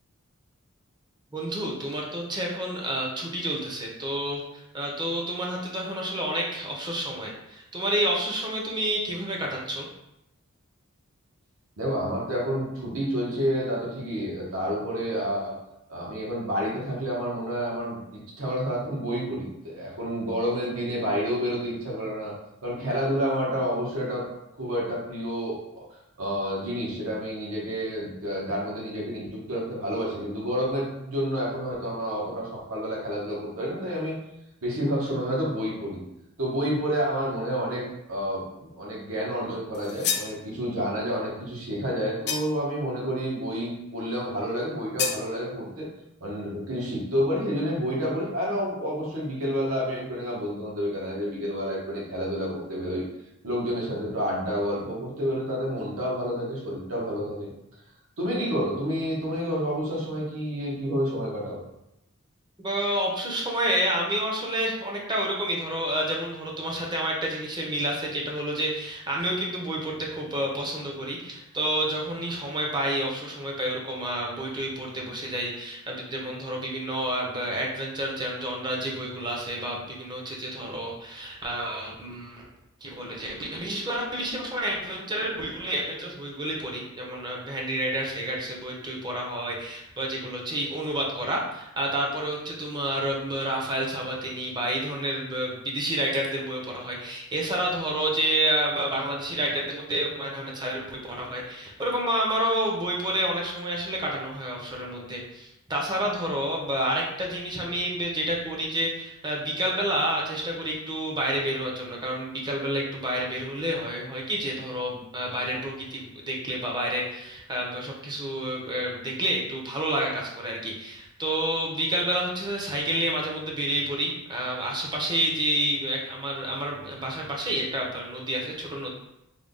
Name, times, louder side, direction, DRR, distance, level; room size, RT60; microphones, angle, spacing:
voice 1, 1.3-9.9 62.6-82.4 82.8-128.9, right 1 dB, 20° right, -1 dB, 0.7 m, -29 dB
voice 2, 11.8-15.6 15.9-22.4 22.6-24.3 24.6-25.8 26.2-34.1 34.6-36.0 36.4-45.9 46.2-53.0 53.4-57.5 58.2-61.6, equal, 75° right, -5 dB, 1.2 m, -29 dB
sound 1, 39.7-40.4 42.3-42.7 45.0-45.3, left 7 dB, 50° left, 0.4 m, -29 dB
3.5 x 2.2 x 3.8 m, 0.86 s
head